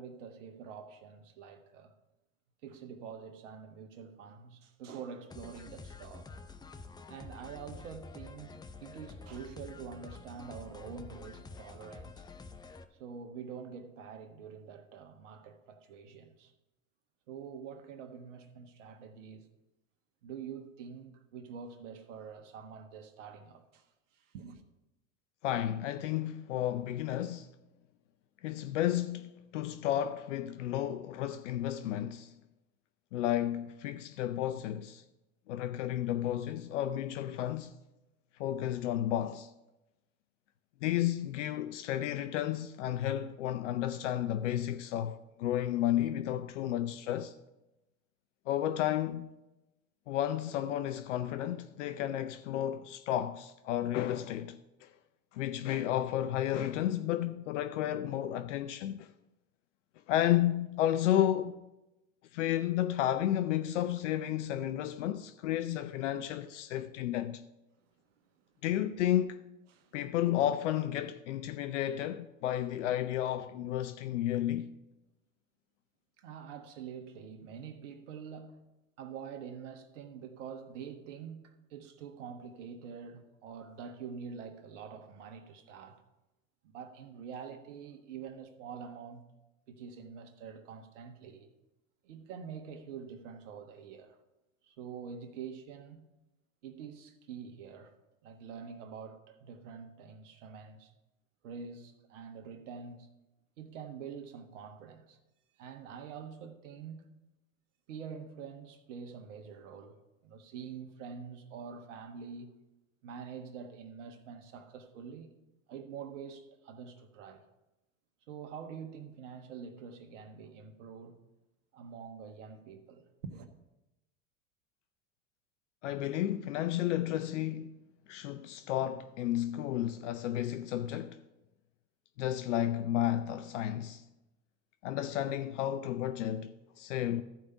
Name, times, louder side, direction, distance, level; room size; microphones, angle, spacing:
voice 1, 0.0-1.9 2.6-6.3 7.1-12.2 12.9-16.5 17.3-19.5 20.2-23.9 24.1-24.6 69.7-70.0 76.2-78.7 79.0-86.0 86.7-89.2 89.7-91.5 92.0-94.2 94.6-96.1 96.6-97.9 98.2-100.9 101.4-103.1 103.6-105.2 105.6-107.1 107.9-112.5 113.0-115.3 115.7-117.4 118.3-121.2 121.7-123.5, right 6 dB, 65° right, 1.4 m, -46 dB
sound 1, 5.3-12.8, left 4 dB, 10° left, 0.5 m, -49 dB
voice 2, 25.4-27.5 28.4-32.3 33.1-35.0 35.5-37.7 38.4-39.5 40.8-47.3 48.5-49.3 50.1-54.9 55.3-59.1 60.1-61.5 62.3-67.4 68.6-69.4 69.9-74.7 125.8-127.7 128.1-131.2 132.2-134.0 134.8-137.2, left 12 dB, 65° left, 0.6 m, -32 dB
14.0 x 5.1 x 5.7 m
hypercardioid pair, 85°, 39 cm